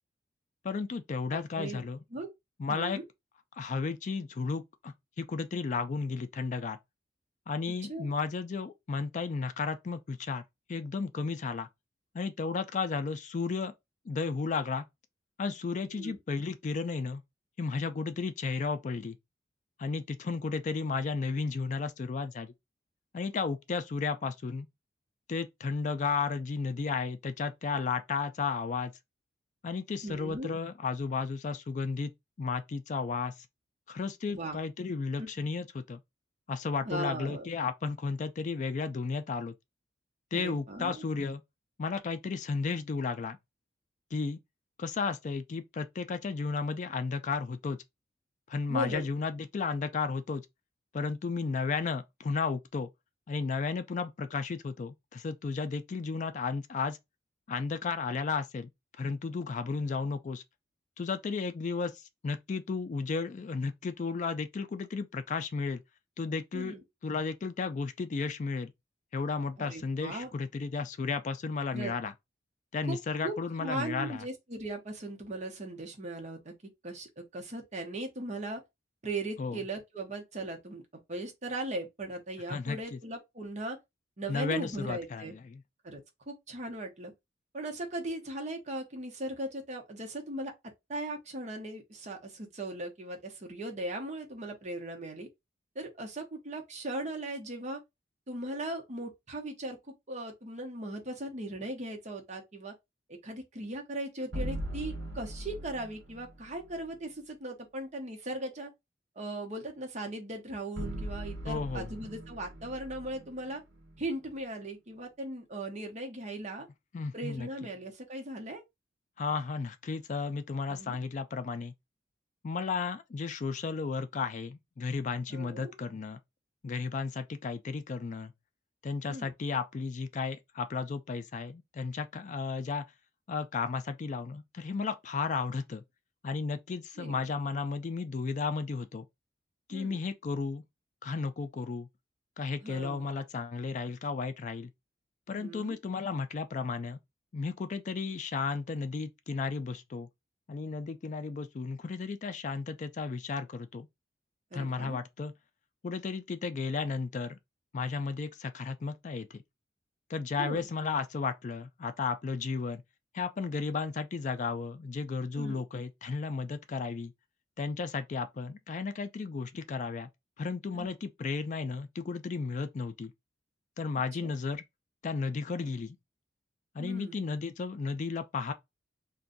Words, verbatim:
परंतु तेवढ्यात काय बापरे! झालं, मग? मला हं. एक हवेची झुळूक ही कुठेतरी लागून गेली थंडगार आणि अच्छा. माझा जो म्हणता येईल नकारात्मक विचार हे एकदम कमी झाला आणि तेवढ्यात काय झालं सूर्योदय होऊ लागला आणि सूर्याची जी हं. पहिली किरण आहे ना, ही माझ्या कुठेतरी चेहऱ्यावर पडली आणि तिथून कुठेतरी माझ्या नवीन जीवनाला सुरुवात झाली आणि त्या उगत्या सूर्यापासून ते थंडगार जी नदी आहे त्याच्यात त्या लाटाचा आवाज आणि ते हं. सर्वत्र आजूबाजूचा सुगंधित मातीचा वास, खरंच ते वाह! काहीतरी हं. विलक्षणीयच होतं. असं वाटू लागलं, हां. की आपण कोणत्यातरी वेगळ्या दुनियेत आलोत. ते अरे उगता वाह! सूर्य मला काहीतरी संदेश देऊ लागला, की कसं असतंय, की प्रत्येकाच्या जीवनामध्ये अंधकार होतोच. पण माझ्या बरं. जीवनात देखील अंधकार होतोच. परंतु मी नव्यानं पुन्हा उगतो आणि नव्याने पुन्हा प्रकाशित होतो. तसं तुझ्या देखील जीवनात आज आज अंधकार आलेला असेल, परंतु तू घाबरून जाऊ नकोस. तुझा तरी एक दिवस नक्की तू उजेड नक्की तुला देखील कुठेतरी प्रकाश मिळेल. तू देखील हं. तुला देखील त्या गोष्टीत यश मिळेल. एवढा मोठा अरे संदेश वाह! कुठेतरी त्या सूर्यापासून मला खरंच. मिळाला. त्या खूप खूप निसर्गाकडून मला छान मिळाला. म्हणजे सूर्यापासून तुम्हाला संदेश मिळाला होता, की कश कसं त्याने तुम्हाला प्रेरित हो. केलं, की बाबा चला तुम अपयश तर आलंय, पण आता यापुढे नक्कीच. तुला पुन्हा नव्याने नव्याने उभं सुरुवात राहायचंय. करावी लागेल. खरंच खूप छान वाटलं. पण असं कधी झालंय का, की निसर्गाच्या त्या जसं तुम्हाला आत्ता या क्षणाने सा सुचवलं किंवा त्या सूर्योदयामुळे तुम्हाला प्रेरणा मिळाली, तर असा कुठला क्षण आलाय जेव्हा तुम्हाला मोठा विचार खूप अ, तुम्हाला महत्त्वाचा निर्णय घ्यायचा होता किंवा एखादी क्रिया करायची होती आणि ती कशी करावी किंवा काय करावं ते सुचत नव्हतं. पण त्या निसर्गाच्या अ, बोलतात ना सानिध्यात राहून किंवा इतर हो, हो. आजूबाजूच्या वातावरणामुळे तुम्हाला हिंट मिळाले किंवा ते अ, निर्णय घ्यायला हं, हं. प्रेरणा नक्कीच. मिळाली. असं काही झालंय? हां, हां. नक्कीच अ, मी तुम्हाला हं, सांगितल्याप्रमाणे मला जे सोशल वर्क आहे, गरिबांची हं, मदत करणं, गरिबांसाठी काहीतरी करणं, हं. त्यांच्यासाठी आपली जी काय आपला जो पैसा आहे, त्यांच्या का अ, ज्या अ, कामासाठी लावणं, तर हे मला फार आवडतं आणि नक्कीच अरे माझ्या वाह! मनामध्ये मी दुविधामध्ये होतो, की मी हं. हे करू का नको करू? का हे केल्यावर हां. मला चांगले राहील का वाईट राहील? परंतु मी हं. तुम्हाला म्हटल्याप्रमाणे मी कुठेतरी शांत नदी किनारी बसतो आणि नदी किनारी बसून कुठेतरी त्या शांततेचा विचार करतो. तर अरे मला वाह! वाटतं कुठेतरी तिथे गेल्यानंतर माझ्यामध्ये एक सकारात्मकता येते. तर हं. ज्यावेळेस मला असं वाटलं, आता आपलं जीवन हे आपण गरिबांसाठी जगावं, जे गरजू हं. लोक आहेत त्यांना मदत करावी, त्यांच्यासाठी आपण काही ना काहीतरी गोष्टी कराव्या. परंतु हं. मला ती प्रेरणा आहे ना, ती कुठेतरी मिळत नव्हती. तर माझी अच्छा. नजर त्या नदीकडे गेली आणि मी हं. ती नदीचं नदीला पाहत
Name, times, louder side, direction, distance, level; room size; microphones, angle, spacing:
voice 1, 0.6-2.0 2.6-3.0 3.6-6.8 7.5-10.4 10.7-11.7 12.1-13.7 14.1-14.8 15.4-17.2 17.6-19.2 19.8-22.5 23.1-24.7 25.3-28.9 29.6-32.1 32.4-33.5 33.9-36.0 36.5-39.5 40.3-41.4 41.8-43.4 44.1-44.4 44.8-47.8 48.5-50.4 50.9-52.9 53.3-57.0 57.5-58.7 59.0-60.4 61.0-65.8 66.2-66.7 67.0-68.7 69.1-72.1 72.7-74.2 79.4-79.6 82.5-83.0 84.3-85.6 111.5-112.0 116.9-117.5 119.2-121.7 122.4-126.2 126.6-128.3 128.8-132.9 133.3-135.8 136.2-139.0 139.7-140.6 141.0-141.9 142.4-144.7 145.3-147.0 147.3-150.1 150.5-153.9 154.5-155.3 155.8-157.4 157.7-159.4 160.1-162.8 163.1-167.1 167.6-170.1 170.4-173.1 173.8-174.6 175.0-176.0 176.7-178.5, left 4 dB, 40° left, 0.3 m, -33 dB
voice 2, 1.3-1.8 2.1-2.3 2.7-3.0 7.9-8.1 15.8-16.2 30.0-30.5 34.3-34.6 35.2-35.3 36.8-37.5 40.3-41.0 48.7-49.1 66.5-66.8 69.6-70.3 71.7-71.9 72.9-73.0 73.2-73.3 73.6-76.5 76.8-78.6 79.0-80.8 81.1-83.8 84.2-85.3 85.8-86.0 86.3-87.1 87.5-90.5 90.9-95.3 95.7-97.8 98.3-102.7 103.1-108.7 109.2-113.6 114.0-116.7 117.1-118.6 120.7-121.0 125.3-125.7 129.1-129.3 137.0-137.3 139.7-140.0 142.6-143.1 145.3-145.8 154.5-155.0 160.4-160.7 165.3-165.6 170.7-170.9 174.2-174.3 176.8-177.2, right 1 dB, 40° right, 0.8 m, -38 dB
sound 1, 104.3-106.5 110.8-114.0, right 1 dB, 85° right, 1.0 m, -39 dB
2.6 x 2.2 x 3.8 m
head